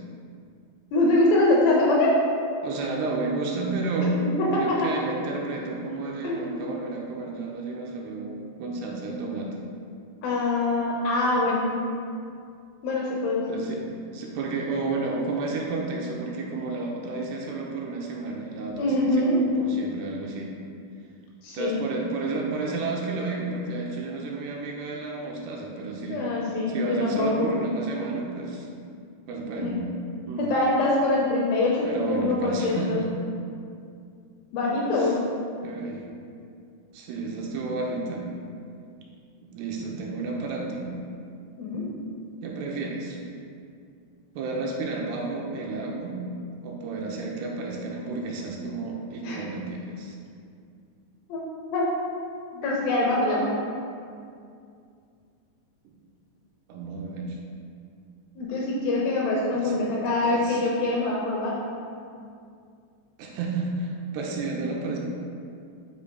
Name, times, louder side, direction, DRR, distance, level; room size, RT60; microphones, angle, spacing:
voice 1, 0.9-2.2 4.3-4.9 6.2-6.5 10.2-11.8 12.8-13.6 18.8-19.4 21.4-21.8 26.1-27.5 29.6-29.7 30.4-33.0 34.5-35.2 41.6-41.9 49.2-49.4 51.3-51.4 51.7-51.9 52.5-53.5 58.4-61.6, left 2 dB, 75° left, -4 dB, 2.2 m, -24 dB
voice 2, 2.6-4.3 4.5-9.5 13.5-13.8 14.1-20.5 21.5-26.2 26.7-28.7 29.3-29.8 30.3-30.5 31.8-33.1 35.0-35.1 35.6-36.1 36.9-38.2 39.4-40.9 42.4-43.2 44.4-46.2 46.6-50.2 56.7-57.4 59.6-60.6 63.2-65.0, right 3 dB, 85° right, -1 dB, 2.7 m, -31 dB
8.5 x 6.4 x 2.3 m, 2.4 s
omnidirectional pair, 4.9 m